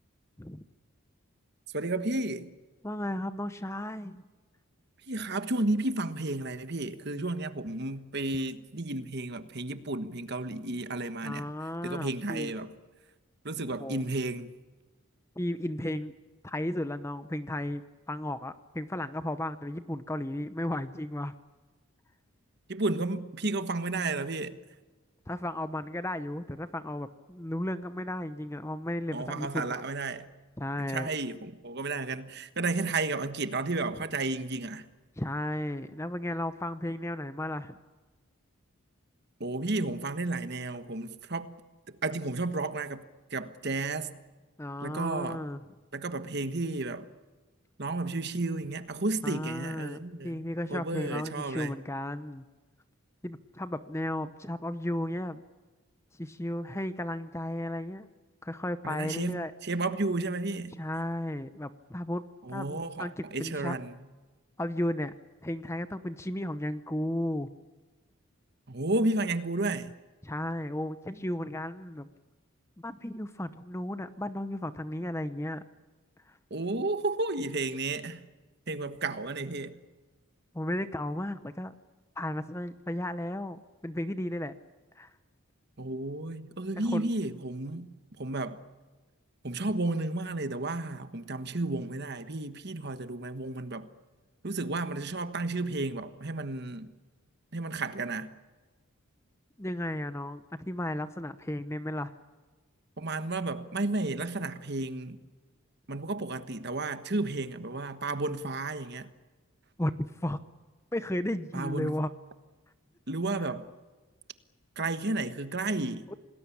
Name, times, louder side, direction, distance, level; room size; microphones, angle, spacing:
voice 1, 1.7-2.5 5.1-11.5 11.8-12.7 13.4-14.5 22.7-24.6 29.1-30.3 30.9-34.9 39.4-41.5 41.9-44.1 44.8-45.4 45.9-47.1 47.8-50.4 50.7-51.7 58.8-60.8 62.4-64.0 68.7-69.9 76.5-78.2 78.7-79.8 85.8-87.9 88.2-88.6 89.4-93.9 94.4-96.9 97.5-98.4 103.0-105.2 105.9-109.1 111.5-112.0 113.1-113.7 114.8-116.1, right 2 dB, 50° right, 1.3 m, -32 dB
voice 2, 2.8-4.2 11.2-12.5 13.8-14.0 15.4-16.1 16.4-21.3 25.3-29.8 30.6-31.1 35.2-37.7 44.6-45.6 49.2-52.4 53.2-55.4 56.2-58.1 58.4-59.5 60.8-62.3 62.5-63.7 64.6-65.1 65.4-67.5 70.2-72.1 72.8-75.6 76.3-76.4 80.5-81.7 82.2-84.5 85.0-85.1 86.9-87.1 99.6-102.1 109.8-110.4 110.9-112.1 113.4-113.5 116.1-116.2, left 1 dB, 10° left, 0.7 m, -34 dB
27.5 x 19.5 x 8.5 m
head